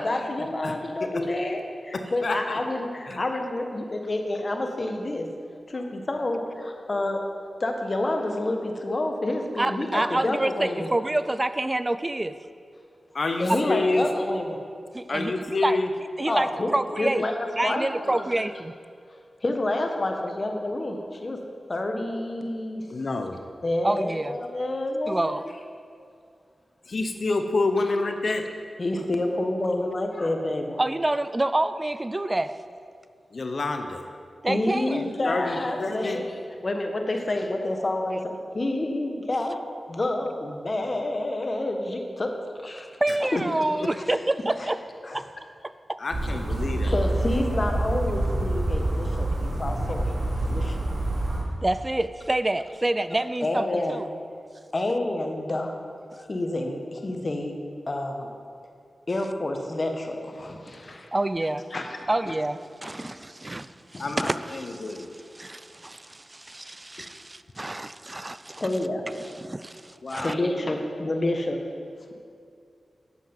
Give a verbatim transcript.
Doctor Yolanda, don't do that. But I, I, really, I remember, and, and I'm going to say this. Truth be told, uh, Doctor Yolanda's a little bit too old for his people. I, I, I was going to say, for real, because I can't have no kids. Are you serious? He, Are you he, serious? He, like, he, he oh, likes to procreate. I ain't into procreation. His last wife was younger than me. She was thirty. No. Oh, yeah. Too old. He still pull women like that? He still pull women like that, baby. Oh, you know, them, them old men can do that. Yolanda. They can. Say, wait a minute, what they say, what their song is, he got the magic touch. I can't believe that. Because he's not only a bishop, he's also a bishop. That's it. Say that. Say that. That means and, something too. And uh, he's a he's a um, Air Force veteran. Oh yeah. Oh yeah. I'm not saying with it. Oh yeah. Wow. The bishop. The bishop.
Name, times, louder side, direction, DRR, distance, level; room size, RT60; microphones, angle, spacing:
voice 1, 0.0-5.3 5.7-7.2 7.6-10.9 13.4-14.6 16.3-16.7 17.0-18.2 19.4-21.4 21.7-22.8 23.6-25.3 28.8-30.8 34.5-36.2 36.6-39.6 39.9-42.3 42.6-42.9 43.2-43.3 44.6-44.7 45.0-45.2 46.8-50.8 53.4-54.0 54.7-55.8 56.2-57.5 57.9-58.3 59.1-61.1 61.7-62.0 62.3-62.4 63.9-64.0 67.7-67.8 68.6-69.1 70.2-71.6, left 1 dB, 45° left, 4 dB, 1.2 m, -28 dB
voice 2, 1.9-2.6 3.1-3.2 13.1-14.1 15.1-15.9 22.9-23.4 26.8-28.6 33.3-34.1 35.2-36.2 43.1-43.2 43.5-43.9 46.0-46.9 64.0-65.1 70.0-70.3, left 3 dB, 65° left, 6 dB, 0.7 m, -28 dB
voice 3, 9.6-12.3 14.9-15.3 15.6-15.8 16.2-17.2 17.6-18.7 23.8-24.4 25.1-25.4 30.8-32.5 34.4-35.1 43.0-44.8 45.1-45.2 45.9-46.0 51.6-54.1 61.1-61.6 62.1-63.7 63.9-64.4 65.4-68.7 69.4-70.3, right 1 dB, 30° right, 13 dB, 0.3 m, -27 dB
sound 1, 46.1-51.4, right 1 dB, 85° right, 2.6 m, -26 dB
8.3 x 7.4 x 5.2 m, 2.3 s
cardioid pair, 40°, 0 cm